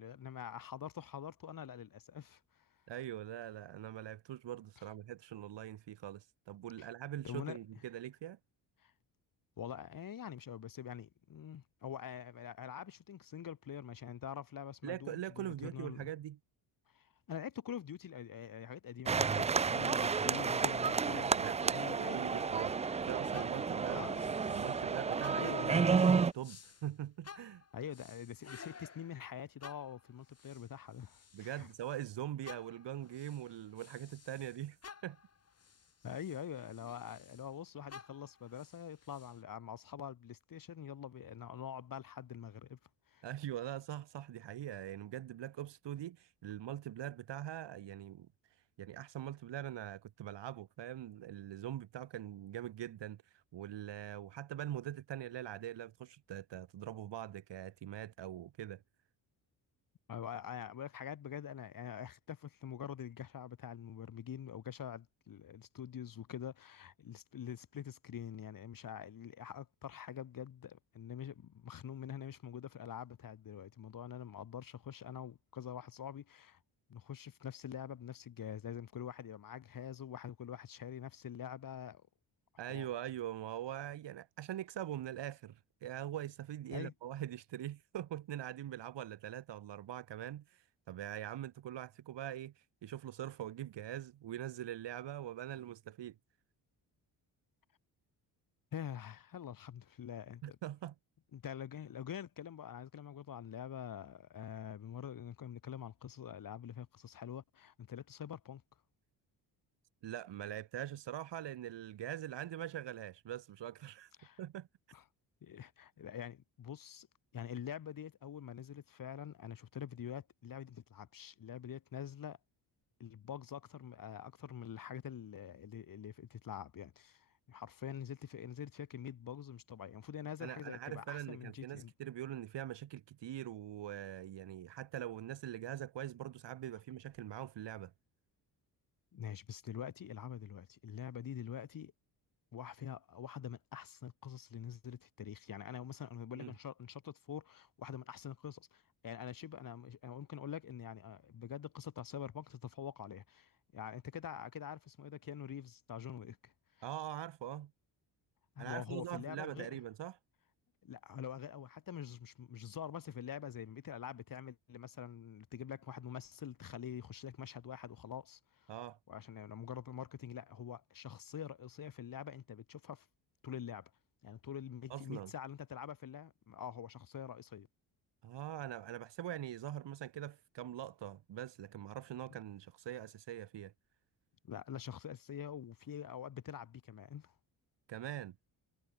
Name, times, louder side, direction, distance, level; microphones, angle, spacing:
voice 1, 0.0-2.4 6.8-6.9 7.2-7.6 8.8-8.9 9.6-16.1 16.9-21.3 21.7-22.4 23.9-24.3 25.3-26.2 27.7-31.7 36.0-42.8 43.1-43.2 60.1-76.6 76.9-82.0 82.7-82.9 86.7-86.9 98.7-100.6 101.3-108.6 114.2-114.4 114.9-115.0 115.4-117.1 117.3-122.4 123.0-131.9 139.1-141.9 142.5-156.5 158.6-159.8 160.8-168.7 169.1-173.1 173.4-173.9 174.2-177.7 184.4-187.3, left 9 dB, 50° left, 2.5 m, -45 dB
voice 2, 2.9-8.4 14.8-16.4 21.1-24.1 24.5-25.7 26.0-27.6 31.3-34.8 35.0-35.2 43.2-48.3 48.8-58.8 82.6-96.1 100.4-100.9 110.0-114.1 114.4-114.7 130.4-137.9 146.4-146.5 156.8-157.7 158.6-160.2 168.7-169.0 174.9-175.3 178.2-183.7 187.9-188.3, right 12 dB, 75° right, 6.5 m, -43 dB
sound 1, 19.1-26.3, right 5 dB, 15° right, 0.3 m, -31 dB
sound 2, 22.8-24.9 25.2-32.0 32.4-37.5 37.9-39.4, left 6 dB, 35° left, 7.5 m, -56 dB
cardioid pair, 150°, 42 cm